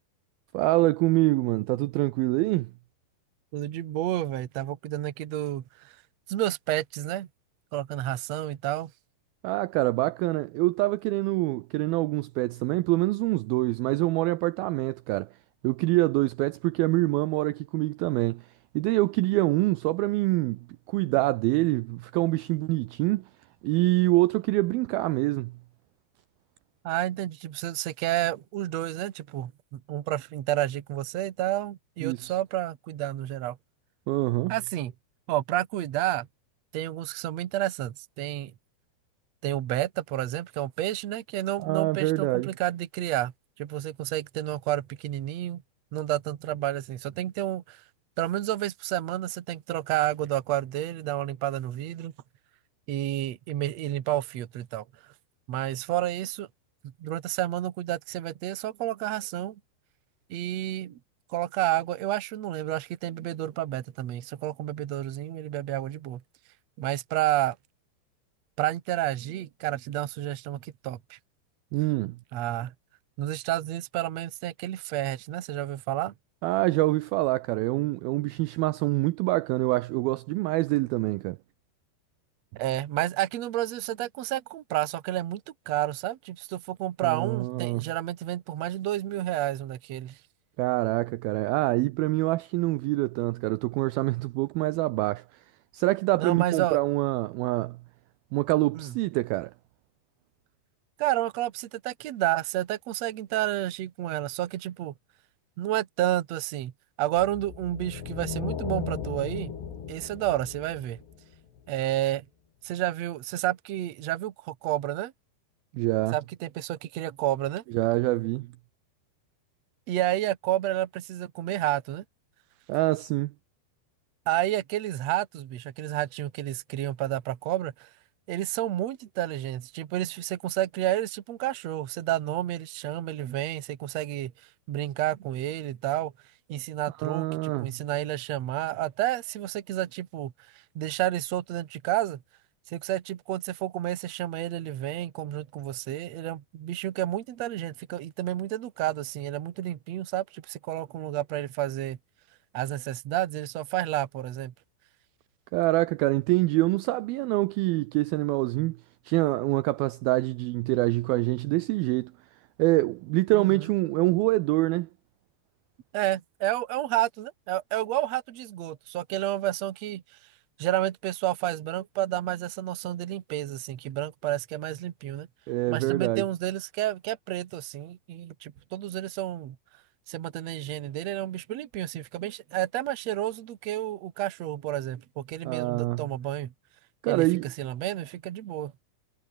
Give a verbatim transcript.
Fala comigo, mano. Tá tudo tranquilo aí? Tudo de boa, velho. Tava cuidando aqui do, dos meus pets, né? Colocando ração e tal. Ah, cara, bacana. Eu tava querendo, querendo alguns pets também, pelo menos uns dois, mas eu moro em apartamento, cara. Eu queria dois pets porque a minha irmã mora aqui comigo também. E daí eu queria um só pra mim cuidar dele, ficar um bichinho bonitinho, e o outro eu queria brincar mesmo. Ah, entendi. Tipo, você, você quer os dois, né? Tipo, um pra interagir com você e tal, e outro Isso. só pra cuidar no geral. Aham. Assim, ó, pra cuidar, tem alguns que são bem interessantes. Tem, tem o beta, por exemplo, que é um peixe, né? Que não, não é um Ah, peixe tão verdade. complicado de criar. Tipo, você consegue ter num aquário pequenininho, não dá tanto trabalho assim. Só tem que ter um. Pelo menos uma vez por semana você tem que trocar a água do aquário dele, dar uma limpada no vidro e, e, me- e limpar o filtro e tal. Mas fora isso, durante a semana o cuidado que você vai ter é só colocar ração e colocar água. Eu acho, não lembro, eu acho que tem bebedouro para beta também. Se eu colocar um bebedourozinho, ele bebe água de boa. Mas para para interagir, cara, te dá uma sugestão aqui top. Hum. Ah, nos Estados Unidos, pelo menos, tem aquele ferret, né? Você já ouviu falar? Ah, já ouvi falar, cara. É um, é um bichinho de estimação muito bacana. Eu acho, eu gosto demais dele também, cara. É, mas aqui no Brasil você até consegue comprar, só que ele é muito caro, sabe? Tipo, se tu for comprar um, tem- Ah. geralmente vende por mais de dois mil reais um daquele. Caraca, cara. Ah, aí pra mim eu acho que não vira tanto, cara. Eu tô com um orçamento um pouco mais abaixo. Será que dá pra Não, mim mas comprar ó. uma, uma, uma hum, calopsita, cara? Cara, uma calopsita até que dá, você até consegue interagir com ela, só que, tipo, não é tanto assim. Agora, um, do- um bicho que vai ser muito bom pra tu aí, esse é da hora, você vai ver. É. Você já viu. Você sabe que. Já viu co- cobra, né? Já, Sabe que tem pessoa que cria cobra, né? já, já vi. E aí a cobra, ela precisa comer rato, né? Ah, sim. Aí aqueles ratos, bicho, aqueles ratinhos que eles criam pra dar pra cobra, eles são muito inteligentes. Tipo, eles, você consegue criar eles tipo um cachorro. Você dá nome, ele chama, ele vem, você consegue brincar com ele e tal, ensinar truque, tipo, Ah, ensinar ele a chamar. Até se você quiser, tipo, deixar ele solto dentro de casa, você consegue, tipo, quando você for comer, você chama ele, ele vem, come junto com você. Ele é um bichinho que é muito inteligente, fica, e também muito educado, assim. Ele é muito limpinho, sabe? Tipo, você coloca um lugar pra ele fazer as necessidades, ele só faz lá, por exemplo. caraca, cara, entendi. Eu não sabia não que, que esse animalzinho tinha uma capacidade de interagir com a gente desse jeito. É literalmente Uhum. um, é um roedor, né? É, é, o- é um rato, né? É, é igual o rato de esgoto, só que ele é uma versão que geralmente o pessoal faz branco para dar mais essa noção de limpeza, assim, que branco parece que é mais limpinho, né? É Mas também tem verdade. uns deles que é, que é preto, assim, e tipo, todos eles são. Você mantendo a higiene dele, ele é um bicho bem limpinho, assim, fica bem. che- É até mais cheiroso do que o, o cachorro, por exemplo, porque ele mesmo d- Ah, toma banho, ele cara, fica e, se lambendo e fica de boa.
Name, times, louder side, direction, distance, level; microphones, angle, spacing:
voice 1, 0.5-2.7 9.4-15.3 15.6-18.4 18.8-20.6 20.9-23.2 23.6-25.5 32.0-32.4 34.1-34.5 41.6-42.5 71.7-72.2 76.4-81.4 87.0-87.9 90.6-95.2 95.7-97.8 98.3-99.5 115.7-116.2 117.7-118.5 122.7-123.3 137.0-137.8 155.5-158.8 159.1-162.1 162.6-164.9 175.5-176.2 185.5-186.1 187.0-187.5, right 20 dB, 85° right, 2.2 m, -25 dB
voice 2, 3.5-6.0 6.3-7.3 7.7-8.9 26.8-33.6 34.5-34.9 35.3-36.3 36.7-38.5 39.4-43.3 43.6-45.6 45.9-47.8 48.2-52.1 52.9-54.9 55.5-56.5 56.8-59.6 60.3-61.0 61.3-66.2 66.8-67.6 68.6-71.2 72.3-72.7 73.2-76.1 82.6-90.2 96.2-96.8 98.7-98.9 101.0-104.9 105.6-106.7 107.0-109.5 109.9-111.0 111.7-112.3 112.6-115.1 116.1-117.6 119.9-122.0 124.3-127.9 128.3-134.3 134.7-136.1 136.5-142.2 142.7-152.0 152.5-154.5 163.3-163.7 165.9-170.0 170.6-175.3 175.7-179.6 180.1-186.5 187.1-188.7, right 14 dB, 65° right, 1.8 m, -30 dB
sound 1, 107.2-111.6, left 7 dB, 80° left, 6.1 m, -36 dB
omnidirectional pair, 4.8 m